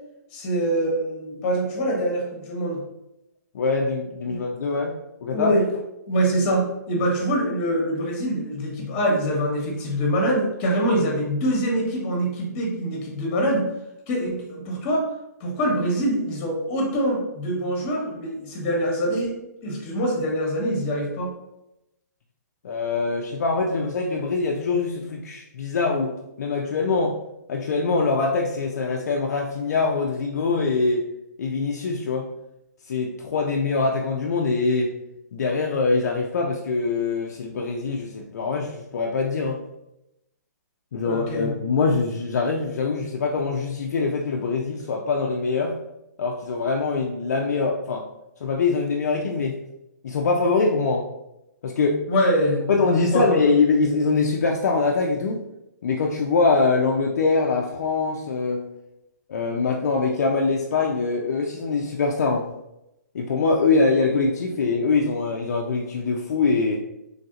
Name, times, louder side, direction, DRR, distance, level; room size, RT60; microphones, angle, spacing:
voice 1, 0.3-2.8 4.2-4.4 5.3-5.7 6.1-13.7 14.1-15.1 15.4-19.3 19.6-21.3 41.0-41.5 52.1-52.6 53.1-53.4, right 1 dB, 30° left, 0 dB, 0.9 m, -24 dB
voice 2, 3.5-5.5 22.6-27.2 27.5-31.1 31.4-32.3 32.9-35.0 35.3-39.6 40.9-45.8 46.2-48.1 48.4-49.6 50.0-51.1 51.6-52.0 52.7-55.4 55.8-58.7 59.3-62.5 63.1-66.8, left 4 dB, 60° left, 0 dB, 0.4 m, -23 dB
3.1 x 2.7 x 2.4 m, 0.88 s
hypercardioid pair, 135°, 10 cm